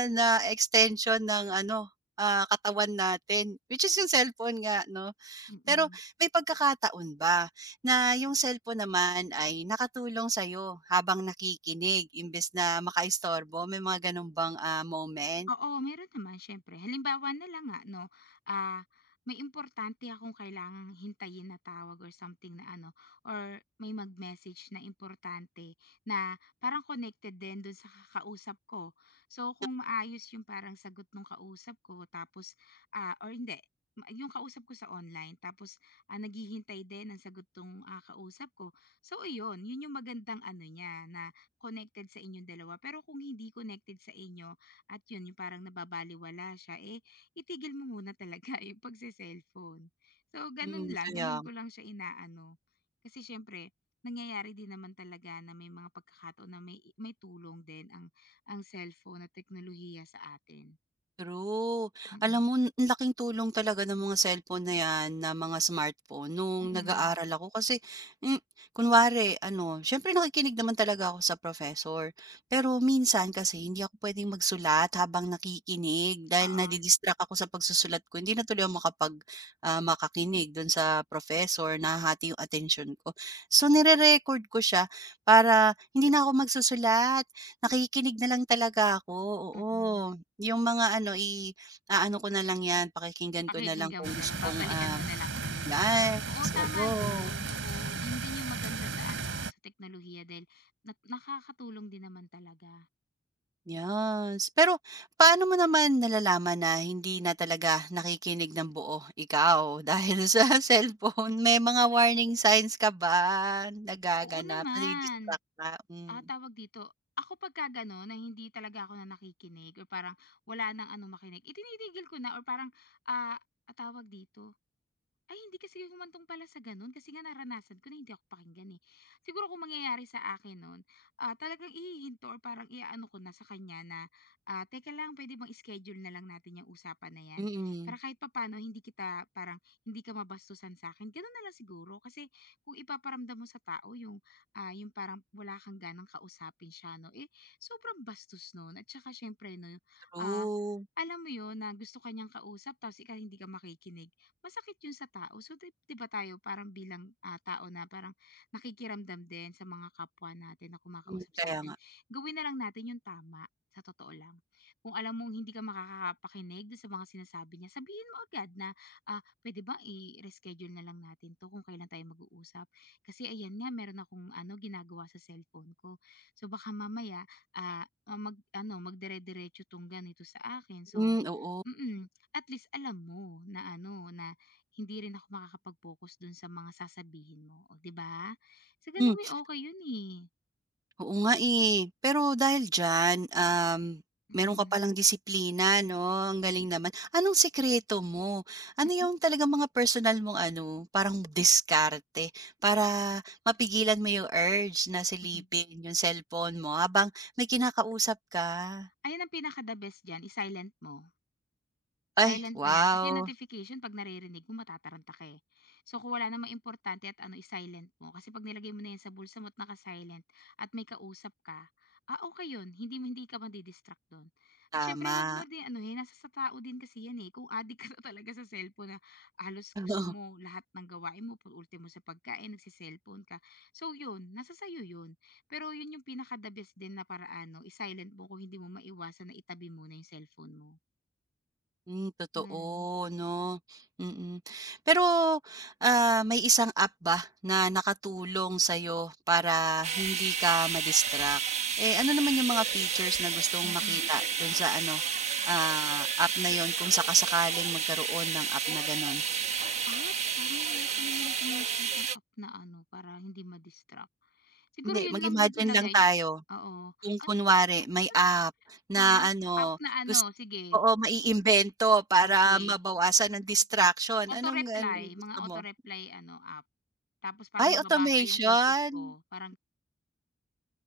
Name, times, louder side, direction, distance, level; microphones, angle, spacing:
voice 1, 0.0-1.9 2.2-15.5 50.8-51.4 61.2-95.0 95.7-96.2 96.8-97.3 103.7-114.9 115.3-116.1 137.4-137.9 150.1-150.8 161.1-161.8 180.9-181.6 189.0-189.2 191.0-194.0 194.3-208.9 212.2-213.3 224.7-225.4 229.8-230.1 241.9-251.4 251.8-255.0 255.5-259.2 264.9-266.4 267.0-269.8 270.1-270.2 270.7-274.8 275.4-275.6 277.6-279.1, right 3 dB, 20° right, 1.0 m, -28 dB
voice 2, 5.5-6.0 15.5-33.6 34.0-52.6 53.0-53.7 54.0-60.8 62.1-62.4 66.6-67.1 76.4-76.8 89.5-90.0 93.5-95.7 96.3-102.9 114.2-115.4 116.1-123.4 123.8-124.5 125.3-150.5 151.0-163.5 163.7-181.2 181.6-182.1 182.3-190.3 194.3-194.7 198.8-199.1 205.3-205.5 209.0-211.1 212.2-240.8 242.3-242.9 253.6-254.0 259.8-262.1 262.4-264.1 264.4-266.0 266.5-267.4 268.2-268.3 268.9-269.3 269.6-270.8 272.2-272.8 274.3-276.6 277.2-278.6 278.9-279.6, left 3 dB, 60° left, 7.7 m, -41 dB
sound 1, 94.0-99.5, right 3 dB, 75° right, 3.4 m, -35 dB
sound 2, 249.8-262.2, right 7 dB, 40° right, 1.5 m, -31 dB
head